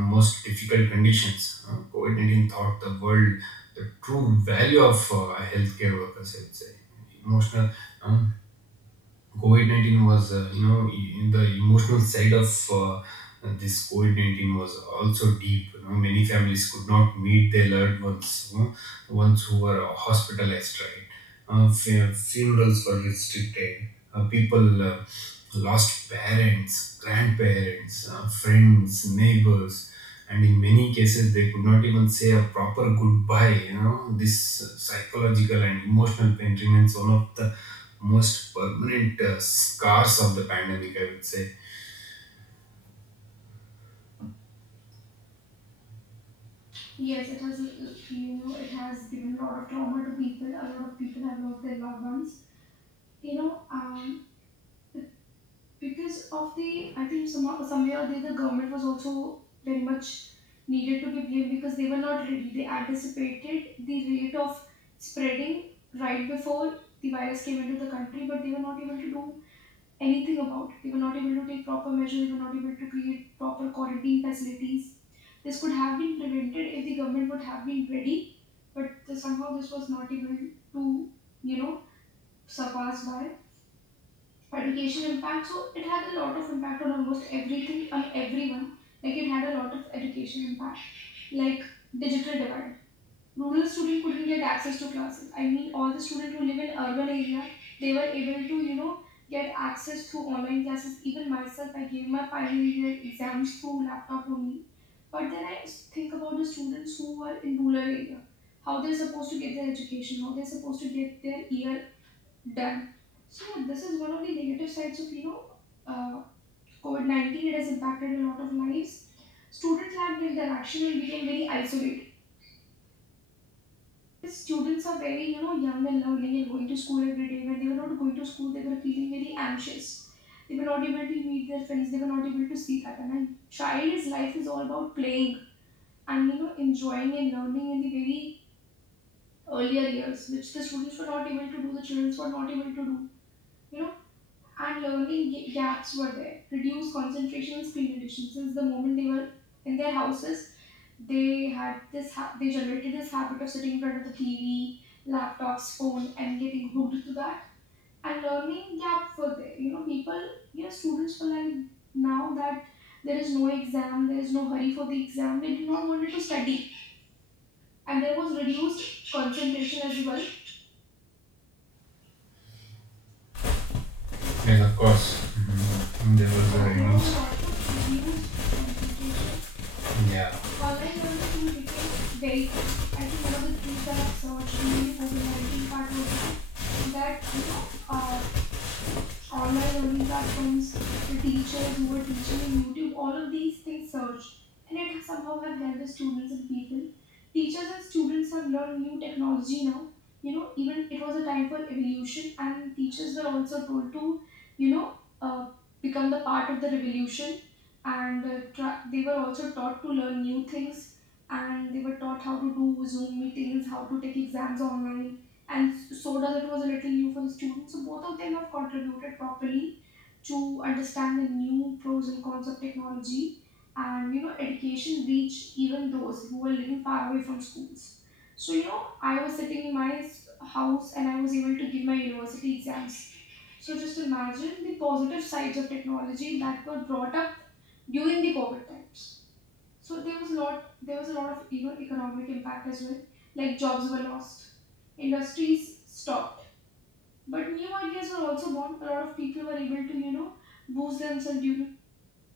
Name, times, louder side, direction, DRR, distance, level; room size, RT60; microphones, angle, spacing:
voice 1, 0.0-6.7 7.2-8.3 9.3-42.2 44.2-44.3 174.4-177.1 179.9-180.4, right 2 dB, 50° right, -6 dB, 1.6 m, -22 dB
voice 2, 46.7-52.4 53.2-54.2 54.9-55.1 55.8-60.3 60.7-64.7 65.0-69.7 70.0-74.9 75.2-78.3 78.7-81.1 81.4-81.8 82.5-83.4 84.5-88.8 89.0-92.8 93.4-104.6 105.1-108.2 108.6-111.9 112.4-112.8 113.3-115.6 115.9-116.3 116.8-122.0 122.4-122.5 124.2-135.4 136.1-138.3 139.5-143.1 143.7-144.0 144.6-149.3 149.6-157.4 158.0-161.7 161.9-166.9 167.9-170.4 176.5-179.4 180.3-186.4 186.8-188.3 189.2-190.8 191.1-194.3 194.7-196.9 197.3-199.9 200.2-205.5 205.8-207.4 207.8-210.9 211.3-215.2 215.5-223.3 223.8-227.9 228.4-237.4 237.9-239.1 239.8-243.1 243.3-244.5 245.0-246.5 247.3-251.7, left 4 dB, ahead, -6 dB, 0.5 m, -31 dB
sound 1, 173.3-192.6, left 3 dB, 65° left, 0.7 m, -31 dB
2.9 x 2.0 x 3.3 m, 0.36 s
wide cardioid pair, 170°, 43 cm